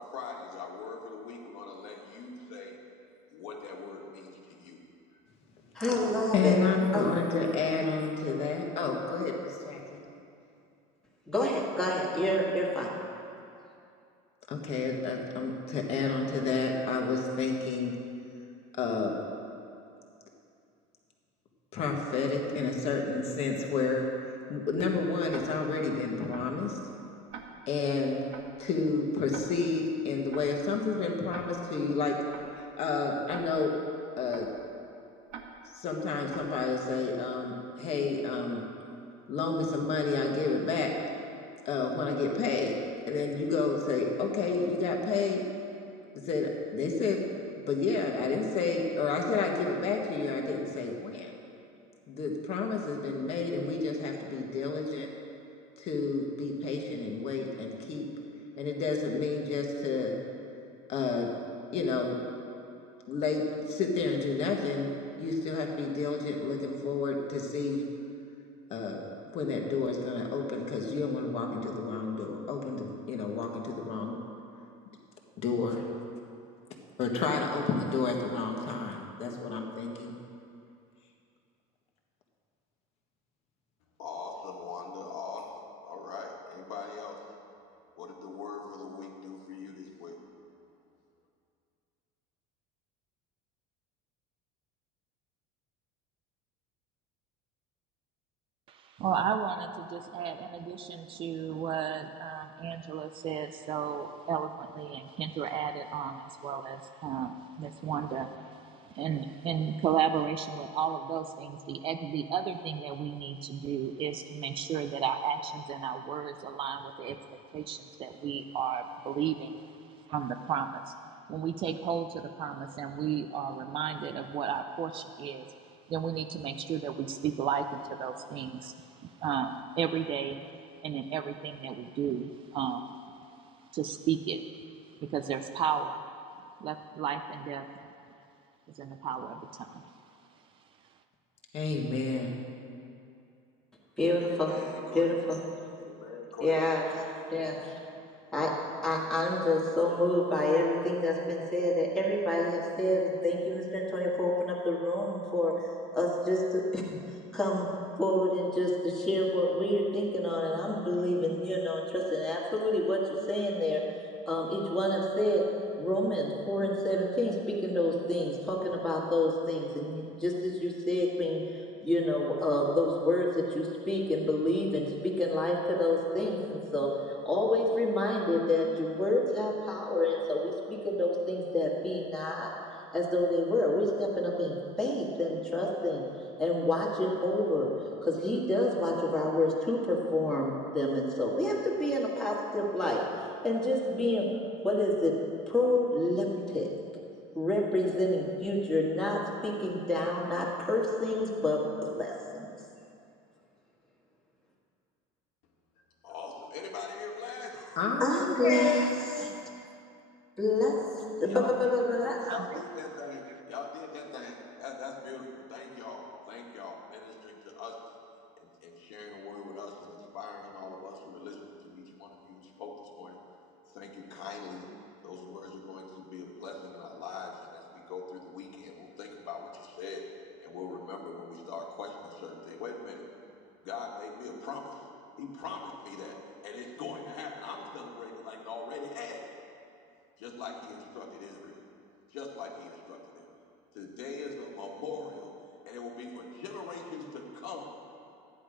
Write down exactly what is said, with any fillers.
Fridays, our word for the week. We're going to let you say what that word means to you. I love and it. And I'm oh. going to add on to that. Oh, go ahead, Miz Jackie. Go ahead, go ahead. You're, you're fine. Okay, uh, um, to add on to that, I was thinking uh, prophetic in a certain sense where, number one, it's already been promised, and to proceed in the way, if something's been promised to you, like, uh, I know uh, sometimes somebody will say, um, hey, um, loan me some money, I'll give it back uh, when I get paid. And then you go and say, okay, you got paid? I said, they said, but yeah, I didn't say, or I said I'd give it back to you, I didn't say when. The promise has been made, and we just have to be diligent to be patient and wait and keep. And it doesn't mean just to, uh, you know, lay, sit there and do nothing. You still have to be diligent, looking forward to see uh, when that door is going to open, because you don't want to walk into the wrong door. Open the, you know, walk into the wrong door, or try to open the door at the wrong time. That's what I'm thinking. Awesome, Wanda. Awesome. All right. Anybody else? What did the word for the week do for you this week? Well, I wanted to just add, in addition to what um, Angela said so eloquently, and Kendra added on, as well as um, Miz Wanda, and in collaboration with all of those things, the the other thing that we need to do is to make sure that our actions and our words align with the expectations that we are believing from the promise. When we take hold to the promise and we are reminded of what our portion is, then we need to make sure that we speak life into those things um, every day and in everything that we do, um, to speak it, because there's power. Life and death is in the power of the tongue. Amen. Beautiful, beautiful. Yeah, yeah. I, I, I'm just so moved by everything that's been said, that everybody has said. Thank you, Miz Antonia, for opening up the room for us just to come forward and just to share what we're thinking on. And I'm believing, you know, trusting absolutely what you're saying there. Um, each one has said Romans four and seventeen, speaking those things, talking about those things. And just as you said, Queen, you know, uh, those words that you speak and believe and speaking life to those things. And so always reminded that your words have power, and so we speak of those things that be not as though they were. We're stepping up in faith and trusting and watching over, because he does watch over our words to perform them. And so we have to be in a positive light and just being, what is it, proleptic, representing future, not speaking down, not cursings, but blessings. Awesome. Anybody here blessed? I'm blessed. Blessed. Y'all did that thing. Y'all did that thing. That, that's beautiful. Thank y'all. Thank y'all ministering to us and, and sharing the word with us and inspiring all of us who are listening to each one of you who spoke this morning. Thank you kindly. Those words are going to be a blessing in our lives, and as we go through the weekend, we'll think about what you said, and we'll remember when we start questioning certain things. Wait a minute. God made me a promise. He promised me that, and it's going to happen. I'm celebrating like it already has. Just like he instructed Israel, just like he instructed them. Today is a memorial, and it will be for generations to come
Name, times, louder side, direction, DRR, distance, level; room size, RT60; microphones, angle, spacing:
voice 1, 0.0-2.8 3.3-4.8 84.0-87.2 88.0-90.2 144.2-145.2 145.9-146.6 206.0-207.6 211.2-211.5 212.3-217.8 218.4-223.2 223.7-224.7 225.0-230.0 230.4-233.0 233.6-234.9 235.2-236.2 236.4-239.4 240.2-241.6 242.1-243.3 243.7-245.3 245.7-247.7, left 5 dB, 85° left, 0 dB, 1.9 m, -42 dB
voice 2, 5.7-6.5 6.9-7.1 11.3-12.9 144.0-144.5 144.9-145.4 146.4-146.9 147.3-147.6 148.3-148.6 148.8-155.5 155.9-156.8 157.3-157.7 158.0-163.0 163.3-163.8 164.3-182.5 182.9-186.0 186.4-187.7 188.0-193.0 193.4-194.3 194.6-195.2 195.5-196.7 197.3-202.5 208.0-209.3 210.4-210.7 211.2-212.3, left 1 dB, 5° left, -4 dB, 1.7 m, -28 dB
voice 3, 6.3-10.0 14.5-17.9 18.8-19.1 21.7-24.1 24.5-26.8 27.7-28.2 28.6-32.2 32.8-33.7 34.2-34.5 35.7-38.6 39.3-40.9 41.6-42.8 43.1-45.4 46.2-47.2 47.6-51.3 52.1-55.1 55.8-58.1 58.6-60.2 60.9-61.3 61.7-62.2 63.1-64.9 65.2-67.8 68.7-69.0 69.3-74.2 75.4-75.8 77.0-80.1 141.5-142.4 207.8-208.9, left 4 dB, 35° left, 2 dB, 1.5 m, -30 dB
Tick-tock, 25.3-25.4 26.3-26.4 27.3-27.4 28.3-28.4 29.3-29.4 30.3-30.4 31.3-31.4 32.3-32.4 33.3-33.4 34.3-34.4 35.3-35.4 36.3-36.4, right 8 dB, 65° right, 1.5 m, -43 dB
voice 4, 98.7-117.2 117.5-119.6 120.1-120.9 121.3-125.5 125.9-130.4 130.8-132.9 133.7-134.4 135.0-136.0 136.6-137.7 138.8-139.8 212.2-212.6, right 8 dB, 30° right, 9 dB, 0.4 m, -33 dB
13.5 x 10.0 x 5.0 m, 2.5 s
cardioid pair, 170°, 17 cm